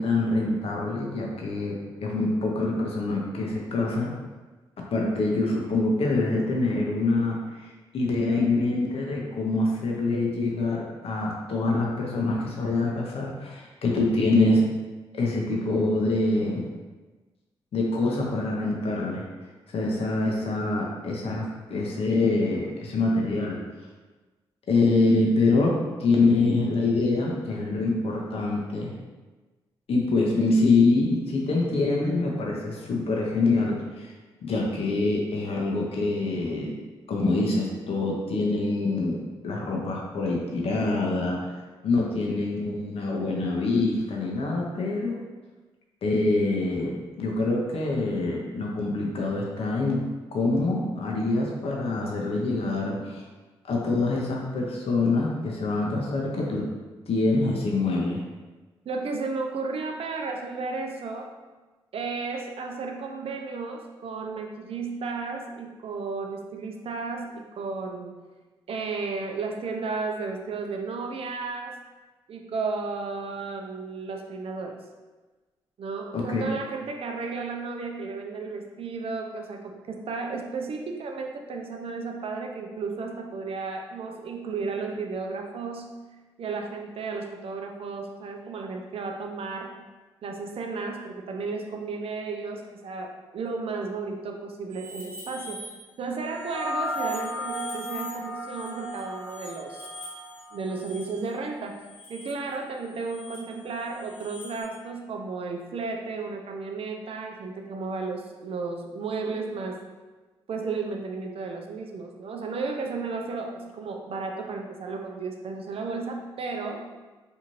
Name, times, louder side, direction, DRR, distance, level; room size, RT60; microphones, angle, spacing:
voice 1, 0.0-4.1 4.9-14.6 15.1-16.7 17.7-19.3 19.7-23.6 24.7-28.9 29.9-34.1 34.4-36.8 37.1-41.6 41.8-45.2 46.0-50.0 50.3-53.2 53.6-56.7 57.1-58.2 76.1-76.4, left 2 dB, 60° left, -1 dB, 0.6 m, -25 dB
voice 2, 58.9-61.3 61.9-68.2 68.7-71.8 72.3-74.8 75.8-85.9 86.4-89.7 90.2-95.6 96.0-99.9 100.5-101.8 102.1-109.8 110.5-116.8, right 4 dB, 55° right, 2 dB, 0.5 m, -33 dB
sound 1, 94.7-95.7 96.1-104.6, left 2 dB, 85° left, 1.1 m, -44 dB
sound 2, 96.2-100.8, equal, 5° left, 0.6 m, -35 dB
2.6 x 2.4 x 3.0 m, 1.2 s
supercardioid pair, 45°, 11 cm